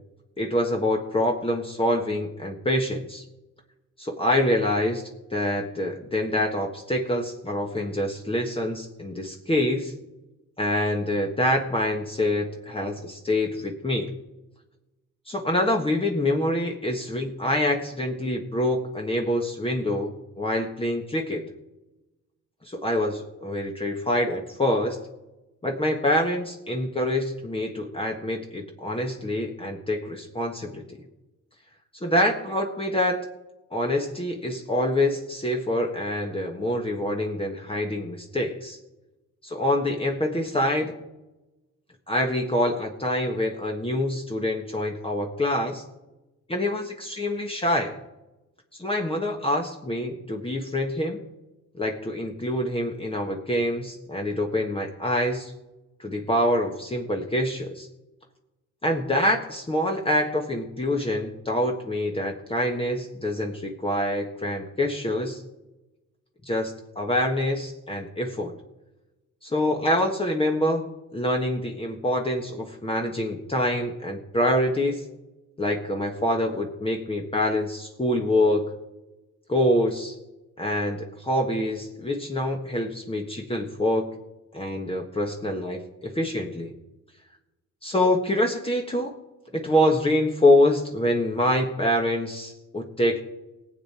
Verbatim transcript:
It was about problem solving and patience. So I realized that uh, then that obstacles are often just lessons in this case, and uh, that mindset has stayed with me. So another vivid memory is when I accidentally broke a neighbor's window while playing cricket. So I was very terrified at first, but my parents encouraged me to admit it honestly and take responsibility. So that taught me that honesty is always safer and uh, more rewarding than hiding mistakes. So on the empathy side, I recall a time when a new student joined our class and he was extremely shy. So my mother asked me to befriend him, like to include him in our games, and it opened my eyes to the power of simple gestures. And that small act of inclusion taught me that kindness doesn't require grand gestures, just awareness and effort. So I also remember learning the importance of managing time and priorities. Like uh, my father would make me balance schoolwork, course, and hobbies, which now helps me juggle work and uh, personal life efficiently. So, curiosity too, it was reinforced when my parents would take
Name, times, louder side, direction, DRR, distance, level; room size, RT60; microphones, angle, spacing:
voice 1, 0.4-3.2 4.0-5.0 5.3-9.9 10.6-14.1 15.3-21.4 22.6-25.0 25.6-30.8 32.0-33.2 33.7-38.8 39.4-40.9 42.1-45.8 46.5-48.0 48.8-51.2 51.8-55.5 56.0-57.9 58.8-65.4 66.4-68.5 69.4-70.8 71.1-75.0 75.6-78.7 79.5-80.1 80.6-84.1 84.5-86.7 87.8-89.1 89.5-93.2, left 1 dB, 20° left, 2 dB, 1.5 m, -25 dB
19.0 x 8.2 x 4.4 m, 1.0 s
cardioid pair, 90°, 30 cm